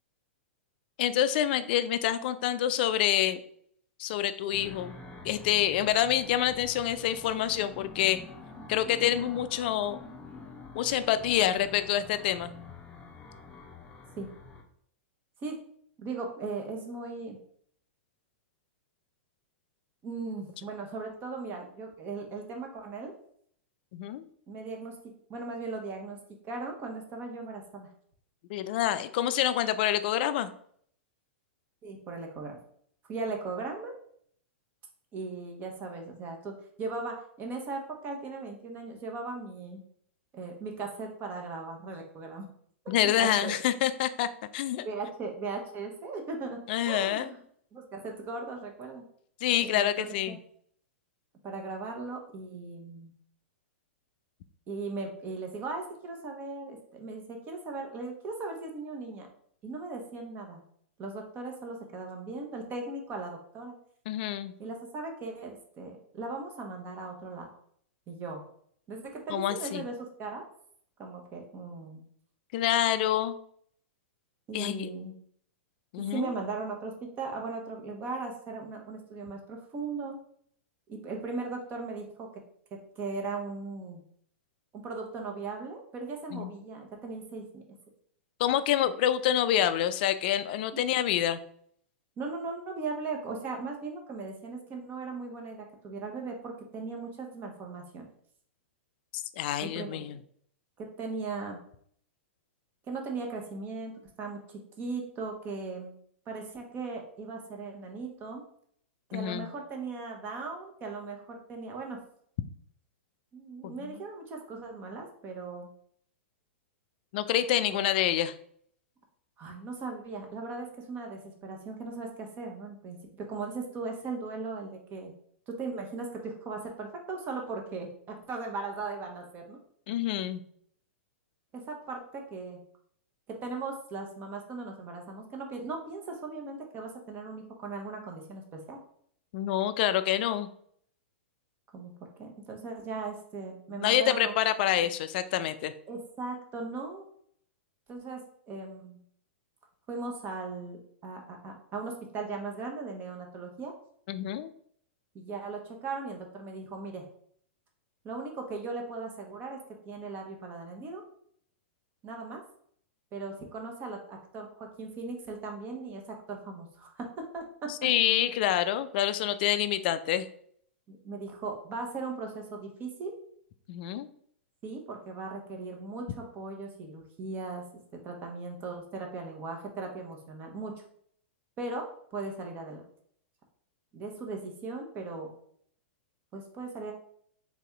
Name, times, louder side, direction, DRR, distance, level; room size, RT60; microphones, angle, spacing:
voice 1, 1.0-3.4 4.0-5.0 5.2-8.2 8.7-10.0 10.7-12.5 23.9-24.3 28.5-30.5 42.9-44.3 44.5-44.9 46.7-47.3 49.4-50.4 64.1-64.5 69.3-69.8 72.5-73.4 74.5-74.9 75.9-76.3 86.3-86.5 88.4-91.4 99.1-100.2 109.1-109.5 113.6-114.0 117.1-118.3 129.9-130.4 139.3-140.5 143.7-145.7 154.1-154.5 167.8-170.3 173.7-174.1, left 11 dB, 45° left, 12 dB, 0.4 m, -27 dB
sound 1, 4.5-14.6, left 3 dB, 15° left, 0.8 m, -47 dB
voice 2, 16.0-17.4 20.0-23.1 24.5-25.0 25.3-26.2 26.4-27.9 31.8-32.6 33.1-33.9 35.1-39.8 40.3-42.5 43.0-43.5 44.8-46.6 46.8-47.4 47.7-49.0 49.6-50.4 51.4-53.1 54.7-59.3 59.6-60.6 61.0-63.7 64.6-67.5 68.1-68.4 68.9-69.9 70.2-70.4 71.0-72.0 74.5-75.1 76.0-80.2 80.9-82.3 83.0-84.0 84.7-87.6 90.7-90.8 92.2-98.1 99.6-100.1 100.8-101.6 102.9-106.0 106.3-108.4 109.1-112.0 113.3-115.7 119.4-125.1 125.5-129.6 131.5-132.6 133.3-138.8 141.7-144.3 144.8-144.9 145.9-147.1 147.9-149.0 149.9-153.7 155.1-157.0 158.0-159.6 159.8-161.0 162.0-162.4 163.1-167.5 170.9-173.1 174.6-180.8 181.6-182.8 183.9-185.3 186.3-186.9, right 3 dB, 30° right, 2 dB, 1.1 m, -38 dB
4.1 x 3.5 x 3.6 m, 0.63 s
figure-of-eight pair, 100°, 7 cm